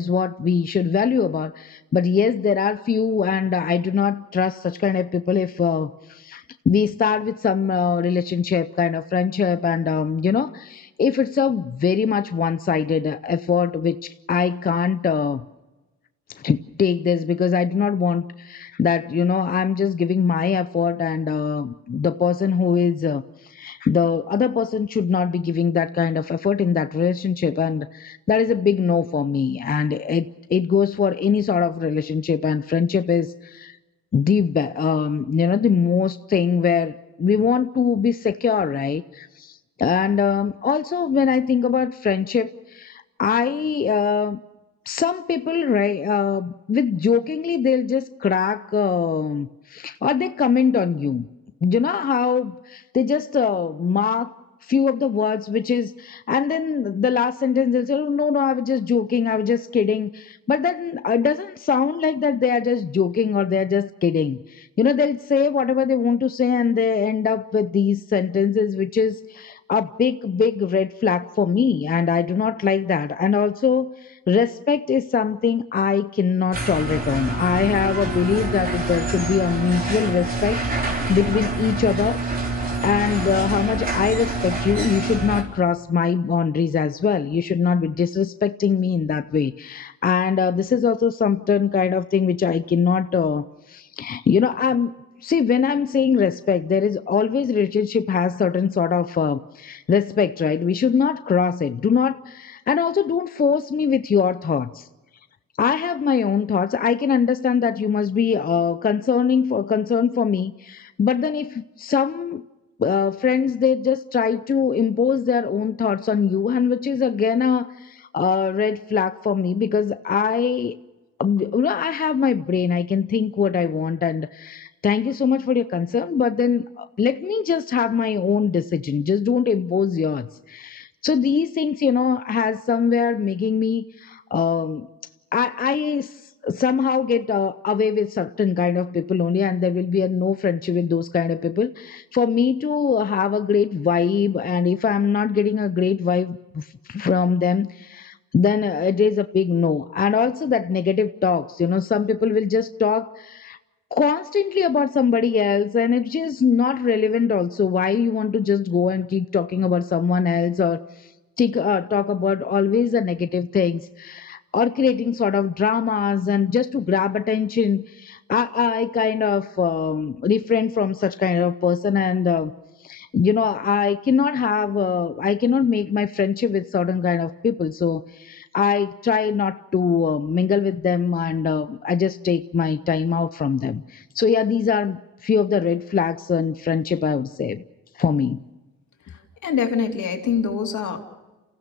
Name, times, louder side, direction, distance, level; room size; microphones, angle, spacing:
voice 1, 0.0-15.4 16.4-33.8 34.1-44.4 44.9-51.3 51.6-54.3 54.6-82.2 82.5-94.9 95.2-104.9 105.6-112.4 112.8-120.8 121.2-134.9 135.3-153.6 153.9-161.1 161.4-172.5 172.8-187.6 188.0-188.4, left 6 dB, 30° left, 0.6 m, -22 dB
sound 1, 76.5-85.4, right 2 dB, 30° right, 4.1 m, -26 dB
voice 2, 189.4-191.0, left 7 dB, 70° left, 2.8 m, -23 dB
28.5 x 15.5 x 6.8 m
cardioid pair, 90°, 30 cm